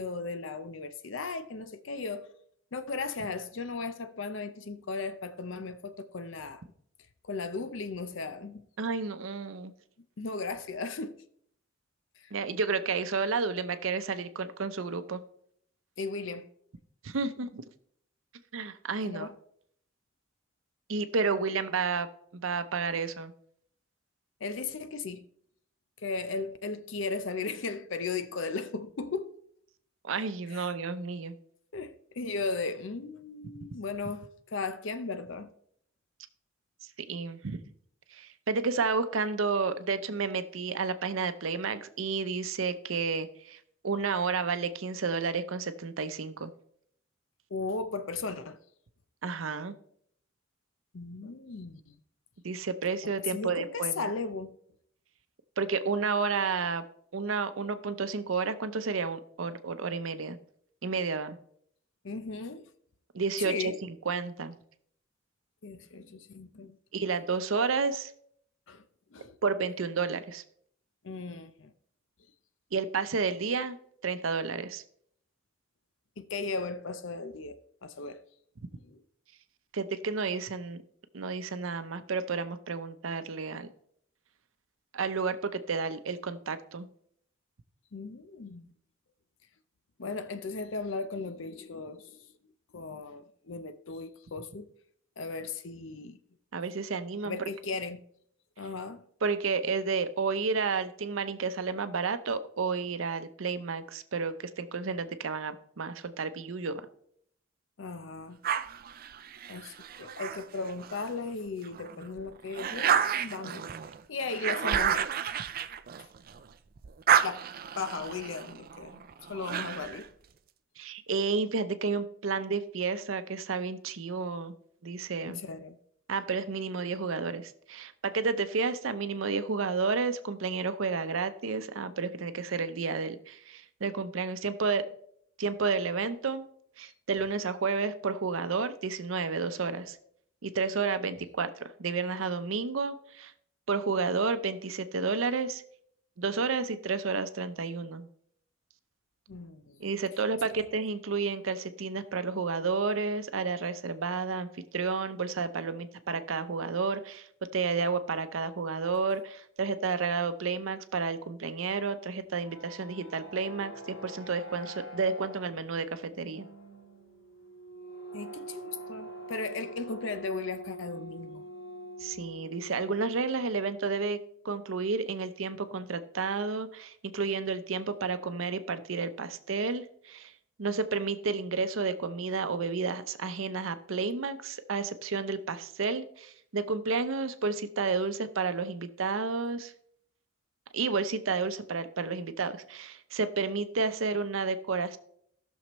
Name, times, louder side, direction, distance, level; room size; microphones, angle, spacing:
voice 1, 0.0-2.3 2.7-6.6 7.2-8.6 10.2-11.2 12.2-12.3 16.0-16.5 19.0-19.3 24.4-25.2 26.0-29.3 30.5-30.7 31.7-35.5 47.5-48.6 50.9-52.0 53.0-54.6 62.0-62.7 63.4-63.8 65.6-66.8 68.7-68.8 69.1-69.4 71.0-71.7 76.2-78.2 78.8-79.0 87.9-88.7 90.0-92.2 92.7-94.7 95.2-96.2 97.2-98.0 98.6-99.0 107.8-108.4 109.5-113.7 114.1-115.1 117.2-117.5 117.8-119.0 119.3-120.1 125.2-125.8 149.3-149.8 168.1-171.4, left 4 dB, 70° left, 0.7 m, -36 dB
voice 2, 8.8-9.7 12.3-15.2 17.0-17.6 18.5-19.3 20.9-22.1 22.3-23.3 30.0-31.3 37.1-37.6 38.1-43.6 43.8-46.5 49.2-49.7 52.4-54.0 55.6-56.8 57.1-60.4 60.8-61.4 63.1-63.5 63.8-64.6 66.9-68.1 69.4-70.4 72.7-73.8 74.0-74.8 79.7-80.8 81.1-83.7 84.9-86.9 96.5-97.5 99.2-106.8 120.8-124.5 124.8-125.4 126.1-134.8 135.4-136.5 136.8-140.0 140.4-143.3 143.7-145.6 146.2-148.1 149.8-157.3 157.5-166.5 172.0-174.2 174.4-180.3 180.6-189.7 190.7-195.0, right 4 dB, 85° right, 0.7 m, -31 dB
sound 1, 108.4-111.1 111.6-116.5 116.8-120.1, right 8 dB, 50° right, 0.4 m, -31 dB
sound 2, 162.2-173.4, right 1 dB, 85° left, 2.2 m, -45 dB
17.5 x 6.4 x 3.1 m
head